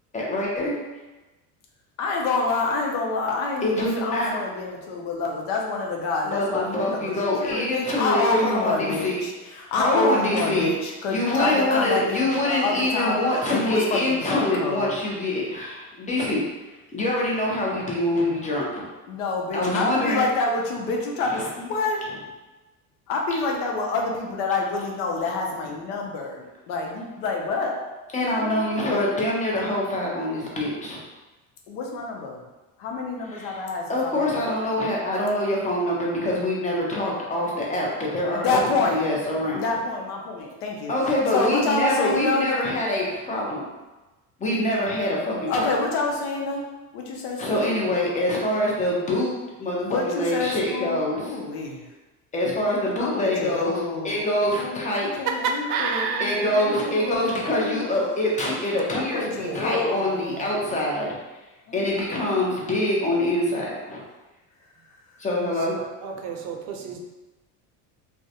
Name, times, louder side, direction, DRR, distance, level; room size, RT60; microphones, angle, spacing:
voice 1, 0.1-0.8 3.6-4.3 6.2-9.2 9.7-10.7 11.1-16.4 16.9-18.9 19.5-20.2 21.3-21.5 28.1-31.0 33.3-39.6 40.9-43.7 44.4-45.7 47.4-49.3 49.6-51.4 52.3-53.8 54.0-55.1 56.2-61.1 61.7-64.0 65.2-65.8 66.3-66.4, left 1 dB, 20° left, -3 dB, 0.6 m, -25 dB
voice 2, 2.0-7.1 7.4-13.2 13.5-14.9 19.1-22.0 23.1-27.7 28.4-29.1 31.7-32.4 32.8-34.5 38.3-39.0 39.5-40.9 41.3-42.5 45.5-46.6 46.9-47.7 49.8-51.8 53.0-54.2 54.6-58.0 58.9-60.4 61.7-62.4, left 3 dB, 75° left, 0 dB, 0.6 m, -27 dB
voice 3, 55.4-56.7 59.1-60.5 65.7-67.0, right 5 dB, 75° right, 3 dB, 0.5 m, -31 dB
2.3 x 2.1 x 2.7 m, 1.1 s
supercardioid pair, 115°, 41 cm